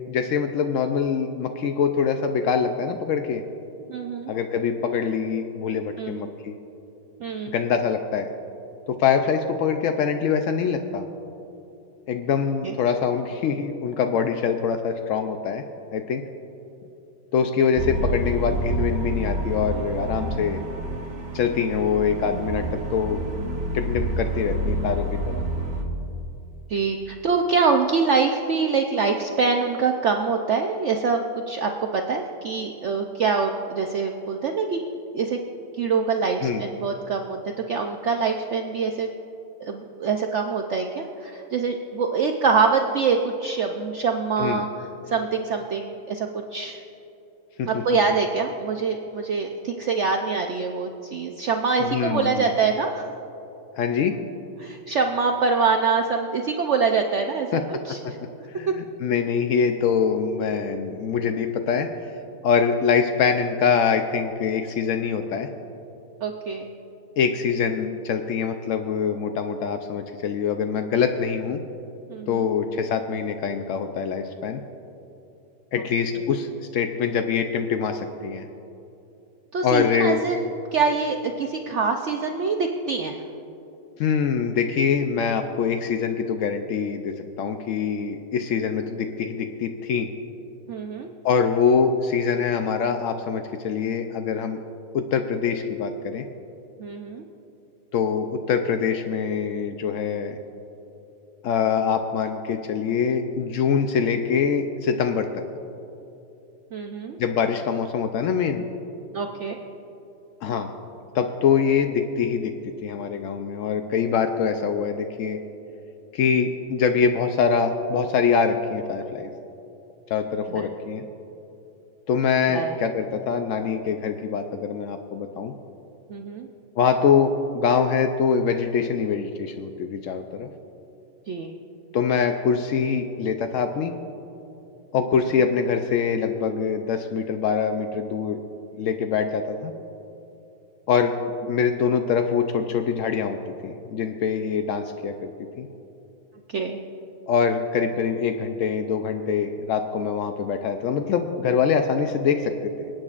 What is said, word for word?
जैसे मतलब नॉर्मल मक्खी को थोड़ा-सा बेकार लगता है ना पकड़ के, हुँ, हुँ। अगर कभी पकड़ ली भूले-भटके हुँ, मक्खी, हुँ। गंदा-सा लगता है, तो फ़ायरफ्लाइज़ को पकड़ के अपैरेंटली वैसा नहीं लगता। एकदम ये थोड़ा-सा उनकी उनका बॉडी शेल थोड़ा-सा स्ट्रॉन्ग होता है, आई थिंक। तो उसकी वजह से पकड़ने के बाद घिन-विन भी नहीं आती और आराम से चलती हैं वो एक आध मिनट तक तो टिप-टिप करती रहती हैं तारों की तरह। जी, तो क्या उनकी लाइफ भी लाइक लाइफ स्पैन उनका कम होता है? ऐसा कुछ आपको पता है कि अ, क्या उन जैसे बोलते हैं ना कि जैसे कीड़ों का लाइफ हुँ। स्पैन बहुत कम होता है, तो क्या उनका लाइफ स्पैन भी ऐसे अ, ऐसा कम होता है क्या? जैसे वो एक कहावत भी है कुछ शम शम्मा हुँ। समथिंग समथिंग ऐसा कुछ, आपको याद है क्या? मुझे मुझे ठीक से याद नहीं आ रही है वो चीज़। शम्मा इसी को बोला हुँ। जाता है ना? हाँ जी? शम्मा, परवाना सम इसी को बोला जाता है ना ऐसा कुछ? नहीं, नहीं, ये तो मैं मुझे नहीं पता है और लाइफ स्पैन इनका आई थिंक एक सीज़न ही होता है। ओके। एक सीज़न चलती है मतलब मोटा-मोटा आप समझ के चलिए अगर मैं गलत नहीं हूँ, हुँ, हुँ। तो छह सात महीने का इनका होता है life span, at least okay. उस स्टेट में जब ये टिमटिमा सकती हैं। तो और सीज़न एज़ इन क्या ये अ, किसी ख़ास सीज़न में ही दिखती हैं? हुँ, देखिए मैं आपको एक सीज़न की तो गारंटी दे सकता हूँ कि इस सीज़न में तो दिखती ही दिखती थीं हुँ, हुँ। और वो सीज़न है हमारा आप समझ के चलिए अगर हम उत्तर प्रदेश की बात करें, हुँ, हुँ। तो उत्तर प्रदेश में जो है अ, आप मान के चलिए जून से लेके सितंबर तक, हुँ, हुँ। जब बारिश का मौसम होता है ना मेन, ओके। हाँ, तब तो ये दिखती ही दिखती थी हमारे गाँव में और कई बार तो ऐसा हुआ है देखिए कि जब ये बहुत सारा बहुत सारी आ रखी हैं फ़ायरफ़्लाइज़, चारों तरफ हो राइट, रखी हैं, तो मैं राइट। क्या करता था नानी के घर की बात अगर मैं आपको बताऊँ, हुँ, हुँ। वहाँ तो गाँव है तो वेजिटेशन ही वेजिटेशन होती थी चारों तरफ। जी। तो मैं कुर्सी लेता था अपनी और कुर्सी अपने घर से लगभग दस मीटर बारह मीटर दूर लेके बैठ जाता था और मेरे दोनों तरफ वो छोटी-छोटी झाड़ियाँ होती थी, जिन पे ये डांस किया करती थी ओके। और करीब-करीब एक घंटे, दो घंटे रात को मैं वहाँ पे बैठा रहता था। मतलब घरवाले आसानी से देख सकते थे।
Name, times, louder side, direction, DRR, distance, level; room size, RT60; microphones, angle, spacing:
voice 1, 0.1-3.4 4.3-6.6 7.5-8.3 8.9-11.1 12.1-15.6 15.9-16.2 17.3-20.6 21.3-23.2 23.7-25.5 36.4-36.7 44.4-44.6 47.6-47.7 51.8-52.5 53.8-54.2 57.5-57.6 57.9-58.1 58.5-61.9 62.4-65.5 67.2-71.6 72.3-74.6 75.7-78.5 79.6-80.2 84.0-90.1 91.2-94.6 94.9-96.2 97.9-100.4 101.4-105.4 107.2-108.6 110.4-110.7 111.1-115.4 116.1-119.3 120.1-121.0 122.1-125.5 126.8-130.5 131.9-133.9 134.9-138.4 138.7-139.7 140.9-141.2 141.5-143.4 143.6-145.3 145.6-145.7 147.3-152.9, left 6 dB, 80° left, 6 dB, 0.7 m, -24 dB
voice 2, 3.9-4.3 6.0-6.1 7.2-7.5 12.6-12.7 26.7-31.2 31.5-34.8 35.1-35.4 35.8-39.1 39.6-44.7 45.1-46.8 47.7-53.1 54.6-58.0 66.2-66.7 72.1-72.4 79.5-80.4 80.7-83.2 90.7-91.1 96.8-97.3 106.7-107.2 109.1-109.6 120.5-120.7 122.5-122.7 126.1-126.5 131.3-131.5 146.5-146.8, right 5 dB, 85° right, 3 dB, 0.6 m, -24 dB
sound 1, 17.8-25.8, right 1 dB, 45° right, 1.2 m, -28 dB
25.5 x 8.9 x 2.4 m, 2.9 s
omnidirectional pair, 1.9 m